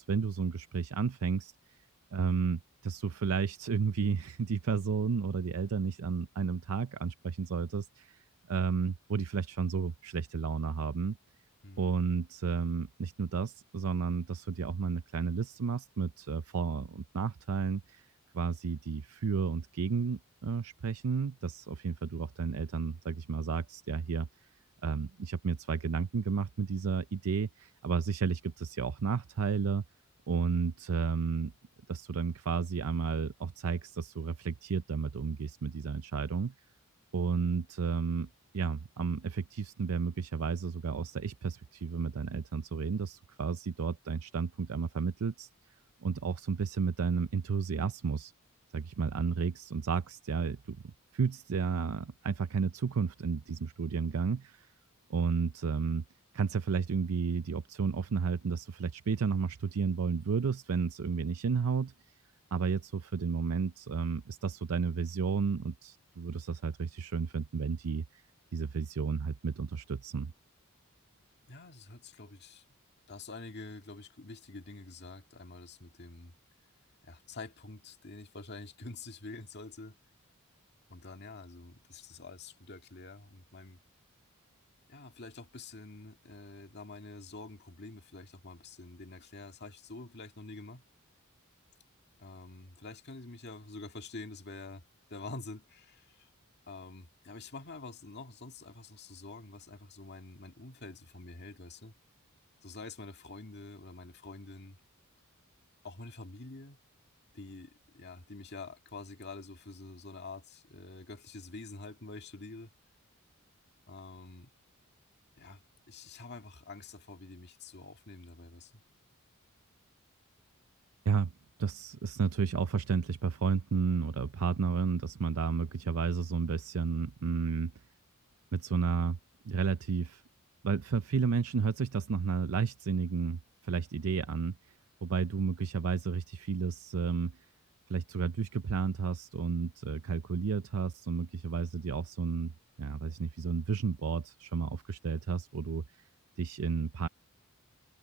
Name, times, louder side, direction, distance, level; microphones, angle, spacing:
voice 1, 0.0-1.5 2.1-11.2 11.8-18.1 18.3-24.3 24.8-29.8 30.3-31.5 31.9-36.5 37.1-38.3 38.5-45.5 46.0-48.3 48.7-50.8 51.1-54.7 55.1-56.0 56.3-61.9 62.5-68.2 68.5-70.3 121.1-121.3 121.6-127.7 128.5-129.2 129.4-130.2 130.6-134.7 135.0-137.3 137.9-142.5 142.8-146.0 146.4-147.1, right 5 dB, 75° right, 0.5 m, -32 dB
voice 2, 71.5-72.6 73.1-76.3 77.0-80.0 80.9-83.8 84.9-90.8 92.2-94.8 95.1-96.3 96.7-101.9 102.6-104.8 105.8-106.8 107.3-112.7 113.9-114.5 115.4-115.6 115.9-118.7, left 3 dB, 50° left, 2.0 m, -47 dB
head